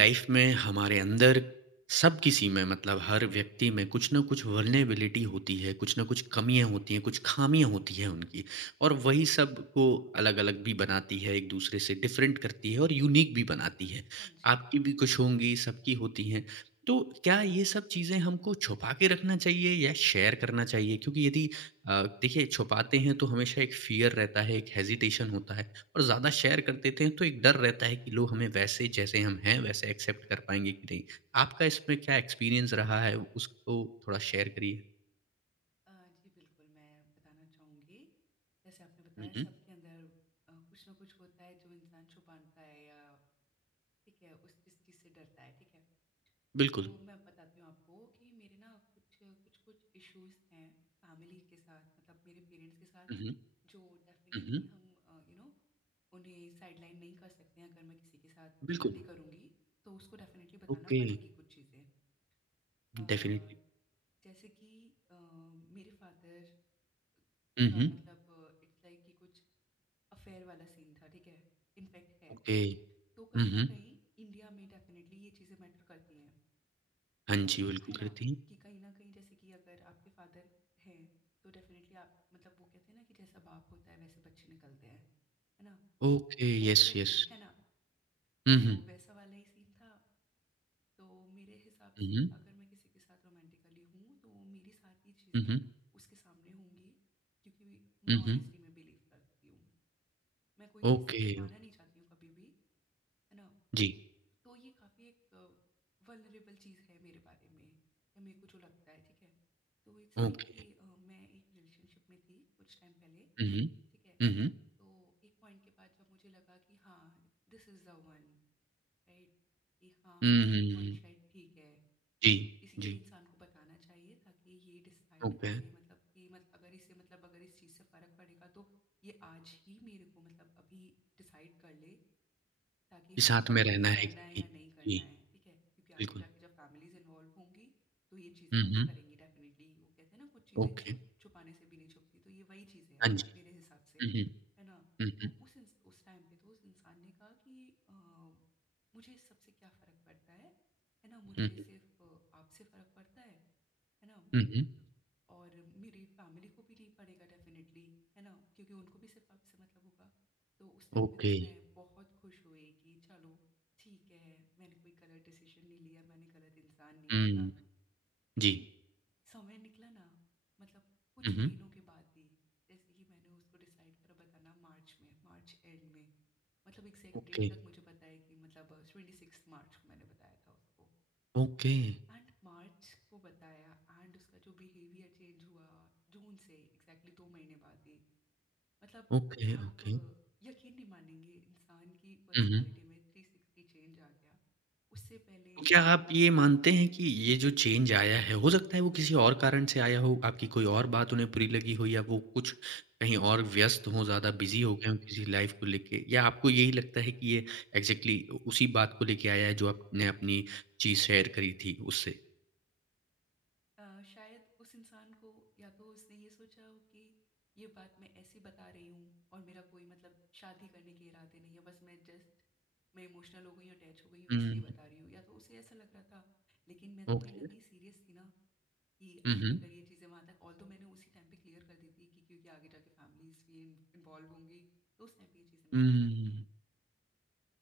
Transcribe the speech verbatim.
Life में हमारे अंदर सब किसी में मतलब हर व्यक्ति में कुछ ना कुछ वर्नेबिलिटी होती है, कुछ ना कुछ कमियाँ होती हैं, कुछ खामियाँ होती हैं उनकी और वही सबको अलग-अलग भी बनाती है, एक दूसरे से डिफरेंट करती है और यूनिक भी बनाती है। हाँ जी। आपकी भी कुछ होंगी, सबकी होती हैं। तो क्या ये सब चीज़ें हमको छुपा के रखना चाहिए या शेयर करना चाहिए? क्योंकि यदि अ, देखिए छुपाते हैं तो हमेशा एक फ़ियर रहता है, एक हेजिटेशन होता है और ज़्यादा शेयर कर देते हैं तो एक डर रहता है कि लोग हमें वैसे जैसे हम हैं वैसे एक्सेप्ट कर पाएँगे कि नहीं। आपका इसमें क्या एक्सपीरियंस रहा है उसको थोड़ा शेयर करिए? अ, जी बिल्कुल, मैं बताना चाहूँगी। जैसे आपने हुँ, बताया हुँ। सबके अंदर अ, कुछ ना कुछ होता है जो इंसान छुपाता है या ठीक है, उस जिस चीज़ से डरता है, ठीक है? बिल्कुल। तो मैं बताती हूँ आपको कि मेरे ना कुछ कुछ-कुछ इश्यूज़ हैं फैमिली के साथ मतलब मेरे पेरेंट्स के साथ हुँ, हुँ। जो हुँ, हुँ। डेफ़िनेटली हम अ, यू नो उन्हें साइडलाइन नहीं कर सकते हैं अगर मैं किसी के साथ बिल्कुल। शादी करूँगी, तो उसको डेफ़िनेटली बताना ओके, पड़ेगी कुछ चीज़ें। अ, डेफ़िनिटली। जैसे कि अ, मेरे फादर हुँ, का हुँ। मतलब इट्स लाइक कि कुछ अफेयर वाला सीन था, ठीक है? इनफैक्ट है। ओके। तो हुँ, कहीं न हुँ। कहीं इंडिया में डेफ़िनेटली ये चीज़ें मैटर करती हैं। हाँ अ, जी, बिल्कुल है ना? करती हैं। कि कहीं न कहीं जैसे कि अगर आपके फादर हैं, तो डेफ़िनेटली आप मतलब वो कहते हैं ना कि जैसा बाप होता है वैसे बच्चे निकलते हैं, है ना? ओके, वैसे यस, करते यस। हैं, है ना? हुँ, तो हुँ। वैसा वाला ही सीन था। तो मेरे हिसाब हुँ, से हुँ। अगर मैं किसी के साथ रोमांटिकली हूँ, तो मेरी सारी हुँ, चीज़ें हुँ। उसके सामने होंगी क्योंकि मैं हुँ, हुँ। ऑनेस्टी में बिलीव करती हूँ। मैं कोई चीज़ ओके, छुपाना नहीं चाहती हूँ कभी भी, है ना? जी। तो ये काफ़ी एक वल्नरेबल चीज़ है मेरे बारे में या मेरे को जो लगता है, ठीक है? तो इट्स लाइक ओके। कि अ, मैं एक रिलेशनशिप में थी कुछ टाइम पहले, हुँ, हुँ। ठीक है? हुँ, हुँ। तो एक पॉइंट के बाद जब मुझे लगा कि हाँ, this is the one, right? कि हाँ, हुँ, ये हुँ, पॉइंट हुँ। शायद ठीक है। जी, किसी किसी जी। इंसान को बताना चाहिए ताकि ये डिसाइड ओके। करे मतलब कि मत अगर इसे मतलब अगर इस चीज़ से फ़र्क पड़ेगा तो ये आज ही मेरे को मतलब अभी डिसाइड कर ले ताकि कि हाँ, साथ में रहना कंटिन्यू है करना है कि या नहीं जी, करना है, ठीक है? क्योंकि आगे बिल्कुल। जाके जब फैमिलीज़ इन्वॉल्व होंगी, तो ये चीज़ें हुँ, मैटर हुँ। करेंगी डेफ़िनेटली। वो कहते हैं ना कुछ चीज़ें ओके। छुपाने से भी नहीं छुपती, तो ये वही चीज़ है हाँ जी। मेरे हिसाब से, हुँ, हुँ। है ना? हुँ, हुँ। तो उस इंस उस टाइम पे तो उस इंसान ने कहा कि अ, मुझे इस सब से क्या फ़र्क पड़ता है, है ना? हुँ, मुझे हुँ। सिर्फ़ आपसे फ़र्क पड़ता है, है ना? हुँ, हुँ। और मेरी फैमिली को भी नहीं पड़ेगा डेफ़िनेटली, है ना? क्योंकि उनको भी सिर्फ़ आपसे मतलब होगा। तो उस टाइम पे ओके। तो मैं बहुत खुश हुई कि चलो ठीक है, मैंने कोई गलत डिसीज़न नहीं लिया, मैंने गलत इंसान नहीं चुना। हुँ, जी। लेकिन समय निकला ना मतलब हुँ, कुछ हुँ। महीनों के बाद भी, जैसे कि मैंने उसको डिसाइड करा बताना मार्च में, मार्च एंड में। मतलब एग्ज़ैक्ट डेट ओके, तक मुझे पता है कि मतलब छब्बीस मार्च को मैंने बताया था उसको। ओके। एंड मार्च को बताया एंड उसका जो बिहेवियर चेंज हुआ जून से एग्जैक्टली दो महीने बाद ही मतलब ओके, आप ओके। अ, यकीन नहीं मानेंगे इंसान की हुँ, हुँ। पर्सनालिटी में थ्री सिक्सटी चेंज आ गया उससे पहले तो क्या आप ये मानते हैं कि ये जो चेंज आया है, हो सकता है वो किसी और कारण से आया हो, आपकी कोई और बात उन्हें बुरी लगी हो या वो कुछ कहीं और व्यस्त हों, ज़्यादा बिज़ी हो गए हों किसी लाइफ़ को लेके या आपको यही लगता है कि ये एग्ज़ैक्टली उ उसी बात को लेके आया है जो आपने अपनी चीज़ शेयर करी थी उससे? अ, शायद उस इंसान को या तो उसने ये सोचा हो कि ये बात मैं ऐसी बता रही हूँ और मेरा कोई मतलब शादी करने के इरादे नहीं है बस मैं जस्ट मैं इमोशनल हो गई हूँ अटैच हो गई हूँ इसलिए हुँ, बता रही हूँ या तो उसे ऐसा लग रहा था लेकिन मैं तो कहीं ना ओके। कहीं सीरियस थी ना कि हुँ, आगे हुँ। अगर ये चीज़ें वहाँ तक ऑल्दो मैंने उसी टाइम पे क्लियर कर दी थी कि क्योंकि आगे जाके फैमिलीज़ भी इन्वॉल्व होंगी तो उस टाइम पे ये चीज़ें मैटर करती हुँ। हैं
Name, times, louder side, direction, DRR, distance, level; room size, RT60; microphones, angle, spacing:
voice 1, 0.0-1.5 1.9-25.6 25.9-34.8 39.2-39.5 46.5-46.9 53.1-53.3 54.3-54.7 58.7-58.9 60.9-61.2 62.9-63.4 67.6-68.0 72.5-72.8 73.3-73.7 77.3-77.8 78.2-78.3 86.0-87.3 88.5-88.8 92.0-92.3 95.3-95.7 98.1-98.4 100.8-101.5 103.7-103.9 110.2-110.4 113.4-113.7 114.2-114.5 120.2-121.0 122.2-122.5 122.8-122.9 125.2-125.6 133.2-134.1 134.9-135.0 136.0-136.1 138.5-138.9 140.6-140.9 143.0-143.2 144.0-144.3 145.0-145.3 151.4-151.5 154.3-154.7 160.9-161.5 167.1-167.5 168.4-168.6 171.2-171.5 177.3-177.5 181.3-182.0 189.1-190.0 192.3-192.6 195.6-212.2 224.3-224.6 227.1-227.2 229.2-229.6 235.7-236.4, right 4 dB, 75° right, 14 dB, 0.8 m, -29 dB
voice 2, 14.2-14.6 35.9-38.1 38.6-40.1 40.5-43.2 44.2-44.5 44.8-45.8 46.7-48.8 49.2-49.4 49.7-50.7 51.0-53.1 53.6-55.5 56.1-59.5 59.8-61.9 63.0-63.6 64.2-66.5 67.7-68.5 68.8-69.3 70.1-71.4 71.8-72.4 73.2-76.4 77.4-77.5 77.8-78.1 78.5-80.5 80.8-81.1 81.4-85.0 85.6-85.8 86.6-87.5 88.5-90.0 91.0-95.5 95.9-96.9 97.4-99.7 100.6-101.0 101.4-102.5 103.3-103.5 104.4-105.5 106.0-107.8 108.1-109.3 109.9-113.3 114.0-114.2 114.8-118.4 119.1-119.3 119.8-121.8 122.6-128.6 129.0-130.9 131.2-132.0 132.9-135.6 135.9-137.7 138.1-140.9 141.2-144.1 144.6-144.8 145.2-148.4 148.9-150.5 151.0-153.4 154.0-154.3 155.3-160.1 160.6-163.4 163.8-167.5 168.5-168.6 169.3-170.2 170.6-170.8 171.2-172.3 172.7-176.1 176.6-180.9 182.1-188.0 188.8-189.1 189.5-190.1 190.4-193.3 193.6-194.4 194.9-195.7 204.4-204.8 213.8-217.1 217.6-222.2 222.9-228.3 229.0-234.6 235.0-236.4, equal, 5° left, 1 dB, 4.0 m, -59 dB
28.0 x 17.5 x 8.3 m, 0.82 s
head